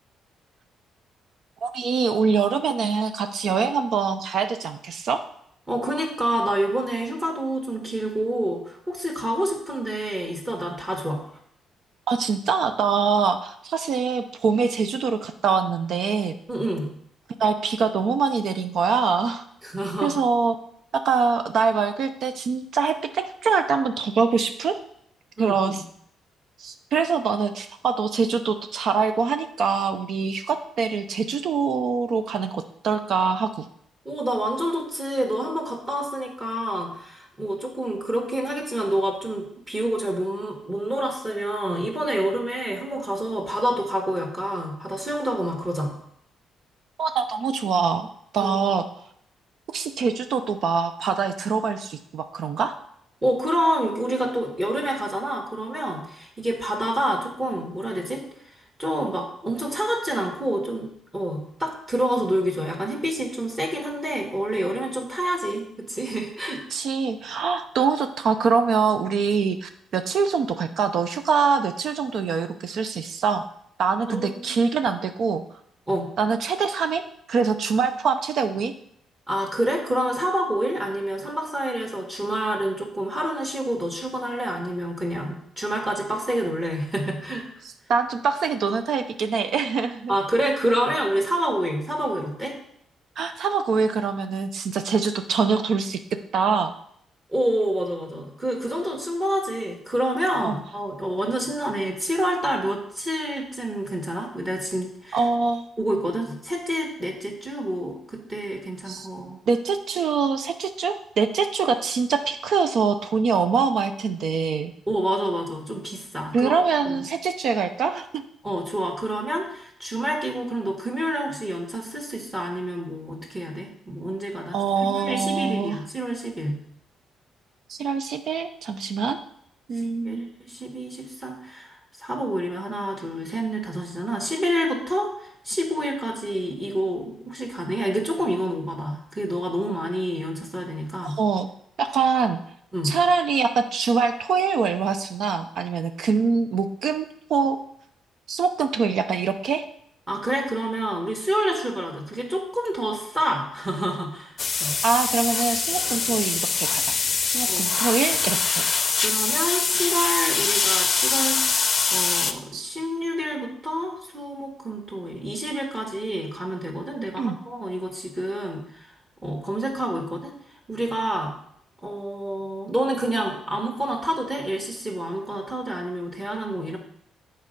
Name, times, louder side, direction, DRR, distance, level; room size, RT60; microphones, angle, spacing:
voice 1, 1.6-5.2 12.1-16.3 17.4-19.4 20.0-20.6 20.9-24.7 25.4-25.8 26.6-33.7 47.0-48.1 48.3-48.9 49.7-52.7 66.7-73.4 73.8-75.4 76.2-77.0 77.3-78.7 87.9-90.1 93.2-96.0 96.3-96.7 100.4-100.6 105.1-105.7 108.9-109.1 109.5-114.7 116.3-118.1 124.5-125.8 127.7-129.2 129.7-130.3 141.0-141.5 141.8-142.4 142.8-147.6 148.3-149.6 154.8-157.0 157.3-158.6 162.5-162.7 167.2-167.4, right 5 dB, 65° right, 8 dB, 0.6 m, -24 dB
voice 2, 5.7-11.3 16.5-16.9 19.6-20.2 25.4-25.8 34.0-45.9 48.4-48.5 53.2-58.5 58.8-66.6 74.1-74.6 75.9-76.1 79.3-87.5 90.1-92.6 97.3-105.2 105.8-109.4 114.9-116.6 116.8-117.0 118.4-126.7 130.0-141.2 142.7-143.0 150.1-154.8 157.5-157.6 159.0-161.5 161.9-168.9 169.2-170.3 170.7-171.3 171.8-176.8, right 1 dB, 20° right, 0 dB, 1.6 m, -28 dB
sound 1, 154.4-162.3, left 5 dB, 40° left, 0.5 m, -23 dB
7.3 x 4.3 x 5.2 m, 0.69 s
cardioid pair, 90°, 0 cm